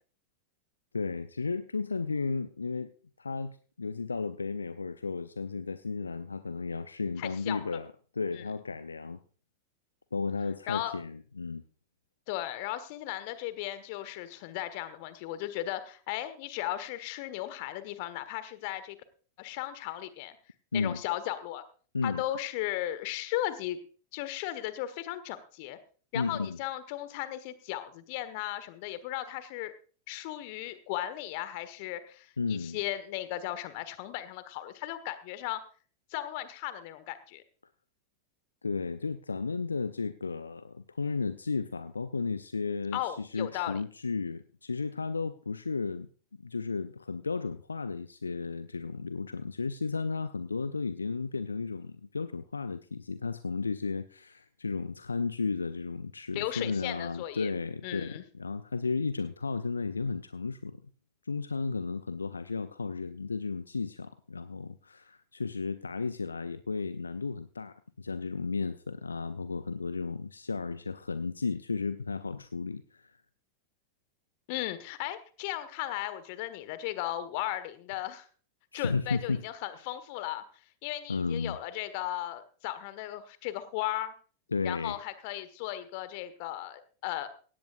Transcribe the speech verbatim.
对，其实中餐厅，因为它尤其到了北美，或者说我相信在新西兰，它可能也要适应太当地小了。的，对，它要嗯，改良，包括它的菜然后品，嗯，对，然后新西兰的这边就是存在这样的问题，我就觉得，哎，你只要是吃牛排的地方，哪怕是在这个商场里边那种嗯小角落，它嗯都是设计，就是设计的就是非常整洁。然后你嗯嗯像中餐那些饺子店呐、什么的，也不知道它是疏于管理呀、还是一嗯。些那个叫什么成本上的考虑，它就感觉上脏乱差的那种感觉。对，就咱们的这个烹饪的技法，包括那些其哦，实厨有道理。具，其实它都不是就是很标准化的一些这种流程。其实西餐它很多都已经变成一种标准化的体系，它从这些这种餐具的这种尺流水线的寸啊，作业，对对，嗯。然后它其实一整套现在已经很成熟了。中餐可能很多还是要靠人的这种技巧，然后确实打理起来也会难度很大。你像这种面粉啊，包括很多这种馅儿一些痕迹，确实不太好处理。嗯，哎，这样看来，我觉得你的这个五二零的准备就已经很丰富了，因为你已经有嗯，了这个早上这个这个花儿，然后对，还可以做一个这个呃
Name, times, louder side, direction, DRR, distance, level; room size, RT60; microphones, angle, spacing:
voice 1, 0.9-2.9 3.2-9.2 10.1-11.6 20.7-21.0 21.9-22.2 26.1-26.6 32.4-32.8 38.6-46.1 46.4-60.8 61.2-73.2 78.7-79.4 81.1-81.6 84.5-85.0, left 4 dB, 75° left, 14 dB, 0.5 m, -34 dB
voice 2, 7.2-7.8 8.3-8.4 10.7-11.0 12.3-19.0 19.4-20.4 20.7-21.6 22.0-23.8 24.1-25.8 26.1-29.7 30.1-35.6 36.1-37.4 42.9-43.8 56.3-57.5 57.8-58.2 74.5-78.3 78.7-80.4 80.8-84.1 84.6-87.3, left 14 dB, 45° left, 13 dB, 1.4 m, -36 dB
17.0 x 16.5 x 2.6 m, 0.42 s
figure-of-eight pair, 90°, 0 cm